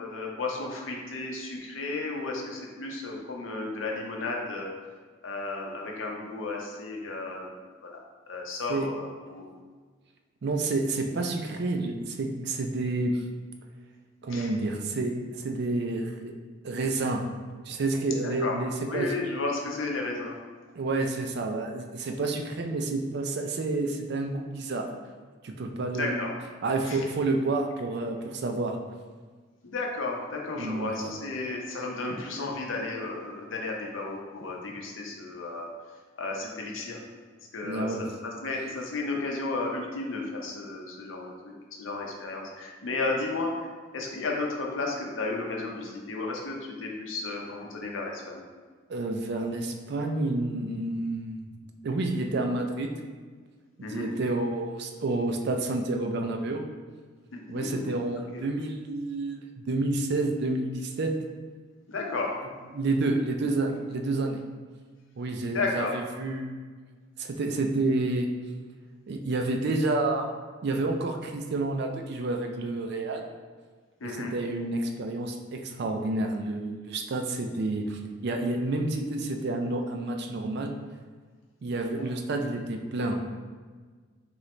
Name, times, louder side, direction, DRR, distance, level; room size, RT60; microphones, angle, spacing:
voice 1, 0.0-4.7 5.2-7.5 7.8-8.0 8.3-9.4 14.3-14.5 18.2-18.6 18.9-20.4 25.9-26.3 26.8-27.0 29.6-35.7 36.2-37.0 37.5-43.5 43.9-48.4 53.8-54.1 57.3-58.0 58.3-58.4 61.9-62.3 65.5-66.0 74.0-74.4 82.0-82.1, left 3 dB, 70° left, 0 dB, 0.7 m, -33 dB
voice 2, 10.4-13.2 14.2-16.3 16.6-17.2 17.6-19.1 20.8-24.9 25.4-26.2 26.6-28.8 30.5-31.0 37.6-38.0 48.9-51.5 51.8-52.9 53.8-56.6 57.5-61.2 62.7-64.4 65.2-66.5 67.2-68.3 69.1-70.3 70.6-73.3 74.0-80.7 81.6-83.2, right 2 dB, 55° right, 4 dB, 0.4 m, -29 dB
3.8 x 2.9 x 3.2 m, 1.5 s
head